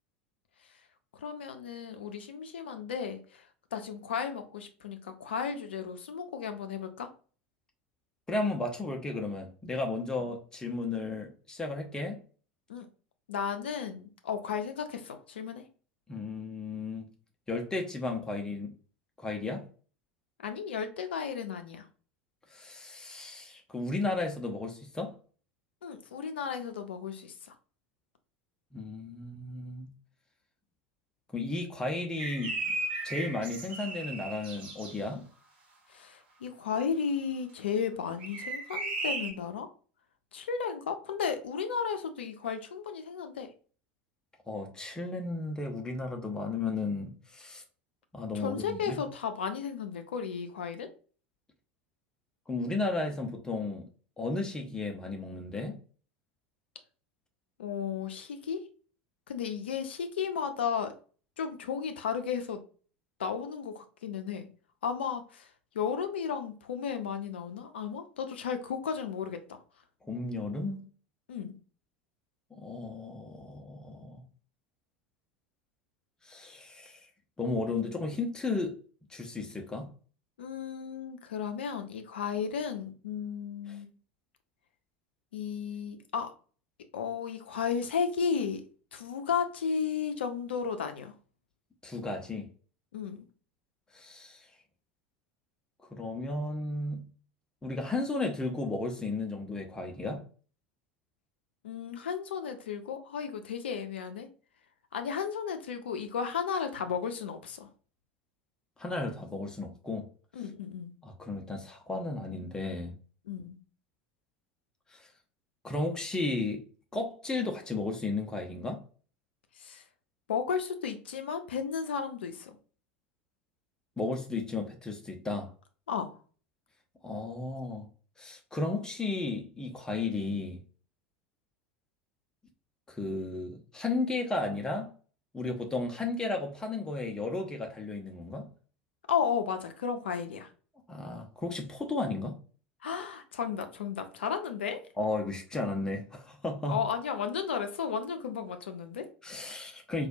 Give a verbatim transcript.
그러면은 우리 심심한데 나 지금 과일 먹고 싶으니까 과일 주제로 스무고개 한번 해볼까? 그래, 한번 맞춰볼게, 그러면. 내가 먼저 질문을 시작을 할게. 응. 나는 어 과일 생각했어. 질문해. 음, 열대지방 과일이, 과일이야? 아니 열대 과일은 아니야. 그 우리나라에서도 먹을 수 있어? 응. 우리나라에서도 먹을 수 있어. 음, 그럼 이 과일이 제일 많이 생산되는 나라는 어디야? 이 과일이 제일 많이 생산되는 나라? 칠레인가? 근데 우리나라에서도 이 과일 충분히 생산돼. 어, 칠레인데 우리나라도 많으면은, 아, 너무 전 세계에서 어려운데? 다 많이 생산될걸, 이 과일은? 그럼 우리나라에선 보통 어느 시기에 많이 먹는데? 어, 시기? 근데 이게 시기마다 좀 종이 다르게 해서 나오는 것 같기는 해. 아마 여름이랑 봄에 많이 나오나? 아마? 나도 잘 그것까지는 모르겠다. 봄, 여름? 응. 어, 너무 어려운데 조금 힌트 줄 수 있을까? 음, 그러면 이 과일은, 음, 이, 아, 이- 어, 이 과일 색이 두 가지 정도로 나뉘어. 두 가지. 음. 그러면 우리가 한 손에 들고 먹을 수 있는 정도의 과일이야? 음, 한 손에 들고? 아, 이거 되게 애매하네. 아니, 한 손에 들고 이걸 하나를 다 먹을 수는 없어. 하나를 다 먹을 수는 없고. 응, 응, 응. 아, 그럼 일단 사과는 아닌데. 응. 그럼 혹시 껍질도 같이 먹을 수 있는 과일인가? 먹을 수도 있지만 뱉는 사람도 있어. 먹을 수도 있지만 뱉을 수도 있다. 아, 어, 그럼 혹시 이 과일이 그 한 개가 아니라 우리가 보통 한 개라고 파는 거에 여러 개가 달려 있는 건가? 어, 어, 맞아. 그런 과일이야. 아, 그럼 혹시 포도 아닌가? 아, 정답, 정답. 잘하는데? 어, 이거 쉽지 않았네. 어, 아니야. 완전 잘했어. 완전 금방 맞췄는데? 그럼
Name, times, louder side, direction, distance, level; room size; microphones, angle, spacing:
voice 1, 1.1-7.1 12.7-12.9 13.3-15.6 20.4-21.9 25.8-27.5 35.9-39.7 40.3-43.5 48.3-50.9 57.6-58.6 59.3-60.9 61.4-62.6 63.2-64.5 64.8-65.5 65.7-69.4 71.3-71.6 80.4-83.9 85.3-86.3 86.9-88.6 88.9-91.1 92.9-93.3 101.6-104.3 104.9-107.7 110.3-110.9 113.3-113.6 119.6-119.8 120.3-122.6 125.9-126.1 139.1-140.5 142.8-144.8 146.7-149.1, left 7 dB, 70° left, 0.5 m, -34 dB
voice 2, 8.3-12.2 16.1-17.1 17.5-18.7 19.2-19.7 22.5-25.1 28.7-29.9 31.3-32.6 33.0-35.3 44.5-47.6 48.1-49.0 52.5-53.9 54.2-55.8 70.0-70.8 72.5-74.2 76.2-77.0 77.4-78.8 79.1-79.9 83.7-83.8 91.8-92.5 93.9-94.5 95.9-97.1 97.6-100.2 108.8-110.1 111.0-112.9 114.9-115.1 115.6-116.6 116.9-118.8 124.0-125.5 127.0-127.9 128.2-130.6 132.9-134.9 135.3-138.5 140.9-142.4 145.0-146.8 149.2-150.1, left 3 dB, 10° left, 0.7 m, -34 dB
sound 1, 32.2-34.9 38.2-39.3, right 2 dB, 65° right, 1.1 m, -35 dB
4.2 x 2.4 x 2.6 m
figure-of-eight pair, 75°, 6 cm